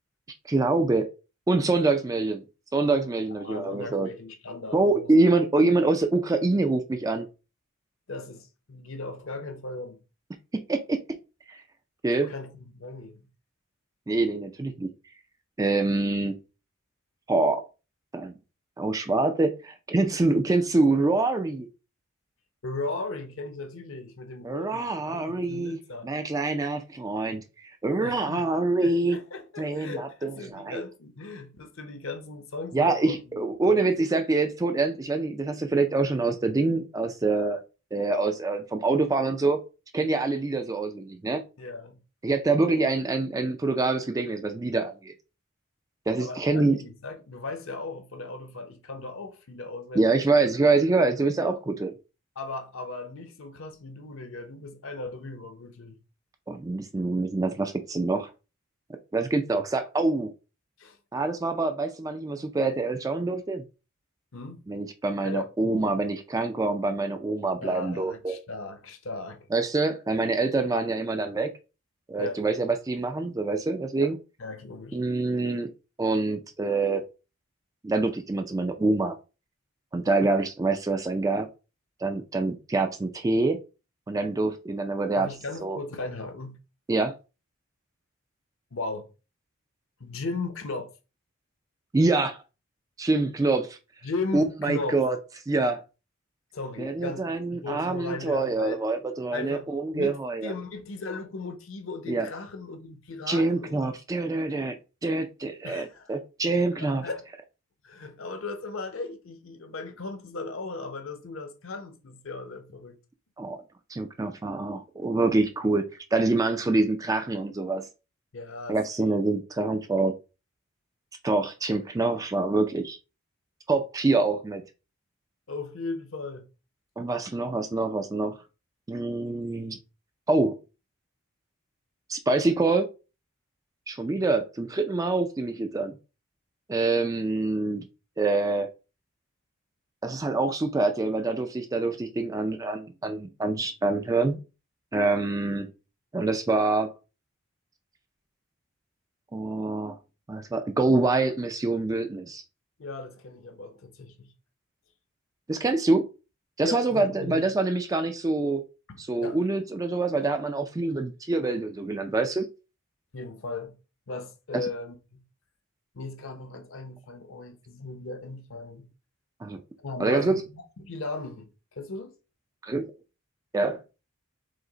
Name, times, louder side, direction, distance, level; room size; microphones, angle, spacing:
voice 1, 0.5-1.1 1.5-2.4 2.7-4.1 4.7-7.3 10.5-11.0 11.5-11.6 12.0-12.3 14.1-14.9 15.6-16.4 17.3-17.6 18.1-18.3 18.8-21.7 24.4-25.8 26.0-29.2 29.6-30.8 32.7-37.6 37.9-39.6 39.9-41.4 42.2-45.1 46.1-46.8 49.9-51.9 56.5-58.3 59.1-60.3 61.1-63.6 64.7-68.4 69.5-71.5 72.1-74.2 74.9-75.7 76.0-77.0 77.8-79.2 79.9-81.5 82.0-83.6 84.1-85.3 85.6-85.8 86.9-87.1 91.9-92.4 93.0-93.8 94.3-95.2 95.5-95.8 96.8-100.5 102.1-102.3 103.3-104.8 105.0-107.0 113.4-113.6 113.9-115.8 116.1-117.9 118.7-120.1 121.2-123.0 123.7-124.6 127.0-128.4 128.9-129.8 130.3-130.6 132.1-132.9 133.9-136.0 136.7-137.9 138.2-138.7 140.0-144.4 144.9-145.7 146.1-146.9 149.3-150.0 150.3-152.4 155.5-156.1 156.6-158.6 159.0-162.5 169.4-169.6 170.0-170.4 172.6-172.8 173.5-173.8, right 3 dB, 15° right, 0.3 m, -25 dB
voice 2, 3.3-5.1 8.1-10.0 12.2-13.3 22.6-26.1 28.0-28.5 28.8-33.9 41.6-42.0 46.2-50.2 52.4-56.0 60.8-61.0 64.3-64.6 65.2-66.0 67.6-69.5 72.2-72.4 74.0-74.1 74.4-75.0 85.1-86.6 88.7-89.1 90.0-90.9 94.0-95.0 96.5-98.8 99.3-103.9 105.6-106.2 106.7-107.3 107.8-113.0 118.3-119.1 125.5-126.4 152.8-154.3 156.6-157.4 158.9-159.4 163.1-163.7 164.1-165.2 165.9-168.9 169.8-172.1, left 3 dB, 60° left, 0.7 m, -37 dB
5.0 x 2.1 x 3.8 m
head